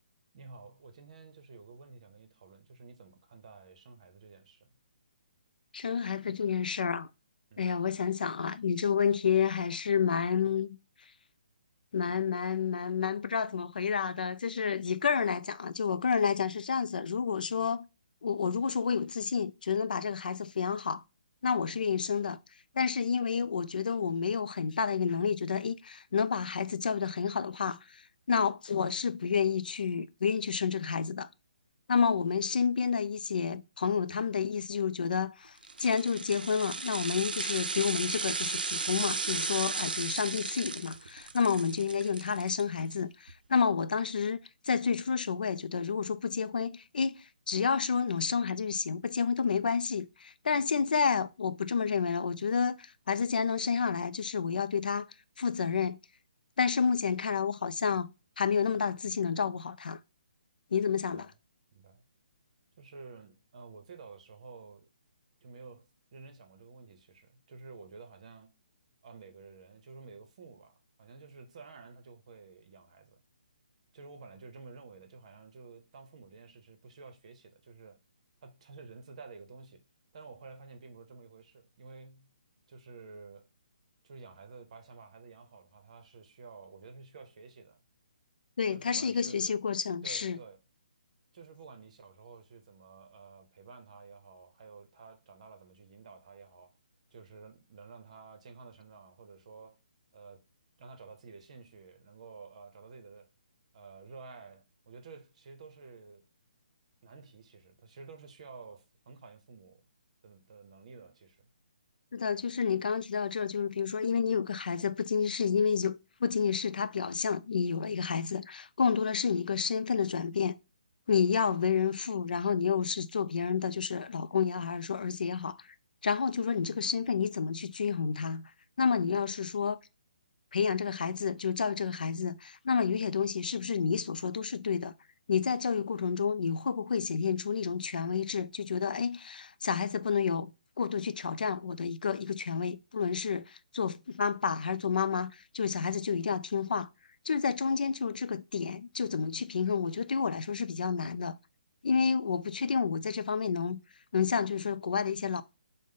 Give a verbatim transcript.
你好，我今天就是有个问题想跟你讨论，就是你怎么看待生孩子这件事？生孩子这件事儿啊，哎嗯呀，我想想啊，你这个问题还是蛮、蛮、蛮、蛮、蛮不知道怎么回答的。就是以个人来讲啊，就我个人来讲是这样子。如果说我我如果说我有自信，觉得能把这个孩子抚养好，那我是愿意生的。但是因为我觉得我没有很大的一个能力，觉得诶能把孩子教育的很好的话，那我是不愿意去不愿意去生这个孩子的。那么我们身边的一些朋友，他们的意思就是觉得，既然就是结婚了，那我们就是给我们这个就是子宫嘛，就是说，啊，就是上帝赐予的嘛，那么我们就应该用它来生孩子。那么我当时在最初的时候，我也觉得，如果说不结婚，诶，只要说能生孩子就行，不结婚都没关系。但是现在我不这么认为了，我觉得孩子既然能生下来，就是我要对他负责任。但是目前看来，我好像还没有那么大的自信能照顾好他。你怎么想的？明白。就是呃，我最早的时候就没有认真想过这个问题，其实就是我觉得好像啊、每个人就是每个父母吧，好像就是自然而然他就会养孩子，就是我本来就是这么认为的，就好像就当父母这件事是不需要学习的，就是它它是人自带的一个东西。但是我后来发现并不是这么一回事，因为就是就是养孩子把想把孩子养好的话，他是需要，我觉得是需要学习的。就对，是不它是一个学习管是过程，是。对对，就是不管你小时候是怎么呃陪伴他也好，还有他长大了怎么去引导他也好，就是能让他健康的成长，或者说呃让他找到自己的兴趣，能够呃找到自己的呃热爱，我觉得这其实都是难题，其实它其实都是需要很考验父母的的能力的，其实。是的，就是你刚刚提到这，就是比如说，因为你有个孩子，不仅仅是因为有，不仅仅是他表象你有了一个孩子，更多的是你一个身份的转变。你要为人父，然后你又是做别人的，就是老公也好，还是说儿子也好，然后就说你这个身份你怎么去均衡它？那么你要是说培养这个孩子，就教育这个孩子，那么有些东西是不是你所说都是对的？你在教育过程中，你会不会显现出那种权威制，就觉得哎，小孩子不能有过度去挑战我的一个一个权威，不论是做妈爸还是做妈妈，就是小孩子就一定要听话，就是在中间就是这个点就怎么去平衡，我觉得对于我来说是比较难的，因为我不确定我在这方面能能像就是说国外的一些老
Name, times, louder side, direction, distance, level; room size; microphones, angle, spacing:
voice 1, 0.3-4.7 7.5-7.8 61.1-61.3 61.7-62.1 62.8-64.9 65.4-68.5 69.0-73.2 73.9-78.0 78.4-79.8 80.1-82.3 82.7-83.5 84.0-87.8 88.7-89.6 90.0-90.6 91.3-96.7 97.1-99.8 100.1-100.4 100.8-103.3 103.7-106.3 107.0-109.8 110.2-111.5, right 4 dB, 45° right, 0.8 m, -51 dB
voice 2, 5.7-7.1 7.6-10.8 11.9-17.8 18.2-21.0 21.4-22.4 22.7-28.0 28.3-31.3 31.9-55.1 55.4-56.0 56.6-58.1 58.4-60.0 60.7-61.3 88.6-90.4 112.1-120.6 121.1-125.6 126.0-128.4 128.8-129.8 130.5-134.9 135.3-140.5 140.8-146.9 147.3-151.3 151.8-153.8 154.1-155.4, left 6 dB, 75° left, 0.3 m, -30 dB
sound 1, 35.6-42.9 43.3-43.4, right 4 dB, 85° right, 0.4 m, -35 dB
5.0 x 2.1 x 3.7 m
hypercardioid pair, 160°, 5 cm